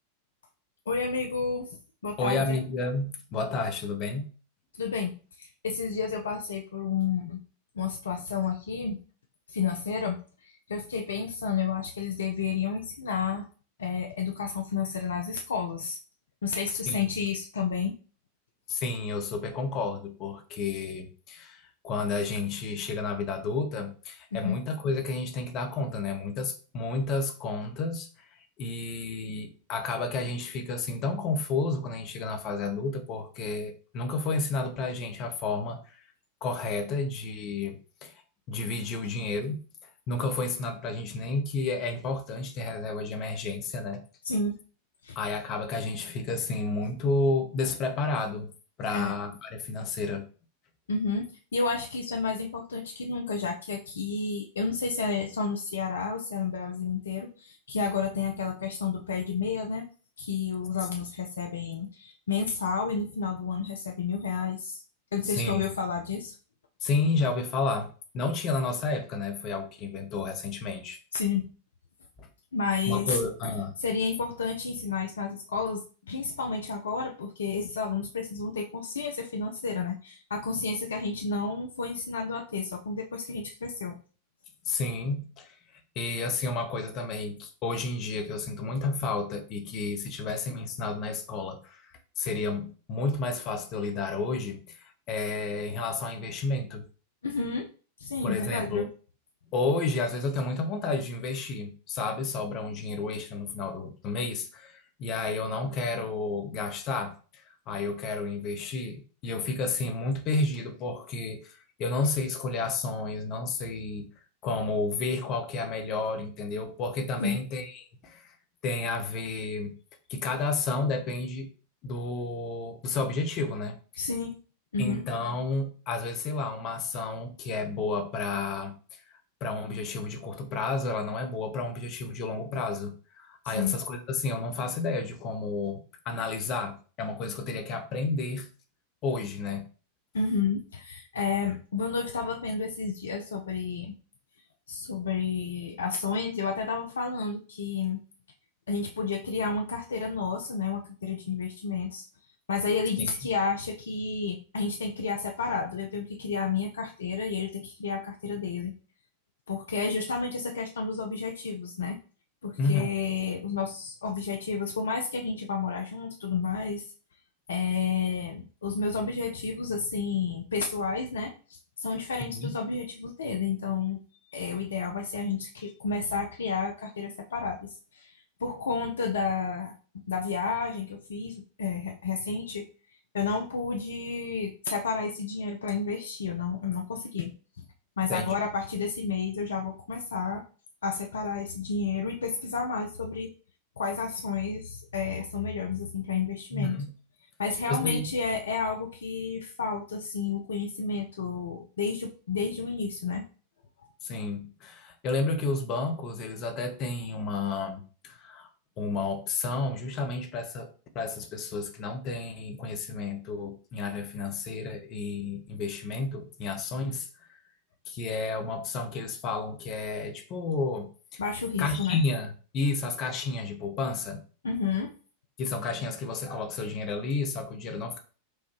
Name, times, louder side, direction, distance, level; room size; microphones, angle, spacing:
voice 1, 0.9-2.6 4.8-7.4 7.8-9.0 9.5-13.5 13.8-16.0 16.4-18.0 24.3-24.6 44.2-44.6 45.0-45.2 48.9-49.1 50.9-59.9 60.2-64.8 65.1-66.3 71.1-71.5 72.5-73.2 73.8-84.0 97.2-97.7 98.0-98.9 117.2-117.4 124.0-124.3 124.7-125.0 133.5-133.8 140.1-143.9 144.7-148.0 148.7-152.0 152.5-158.7 159.5-162.0 162.4-166.8 167.5-174.0 174.3-179.7 180.1-182.6 183.1-187.3 188.0-190.4 190.8-193.3 193.8-196.8 197.4-203.3 203.8-203.9 221.2-222.0 224.4-224.9, left 5 dB, 65° left, 0.4 m, -31 dB
voice 2, 2.2-4.3 16.9-17.0 18.7-36.0 36.4-38.1 38.5-44.0 45.2-48.5 48.8-50.3 65.3-65.7 66.8-67.9 68.1-71.0 72.2-72.3 72.9-73.7 84.6-85.6 86.0-96.8 98.2-98.9 99.5-107.1 107.4-114.1 114.4-118.3 118.6-119.8 120.1-121.5 121.8-123.8 124.8-128.7 129.4-138.5 139.0-139.7 153.0-153.1 162.6-162.9 172.3-172.5 188.1-188.4 196.5-196.9 197.7-198.0 204.0-208.5 208.8-210.7 210.9-217.4 217.9-221.2 221.6-224.2 225.4-228.0, left 3 dB, 35° left, 0.7 m, -31 dB
4.6 x 2.1 x 2.8 m
figure-of-eight pair, 90°, 0 cm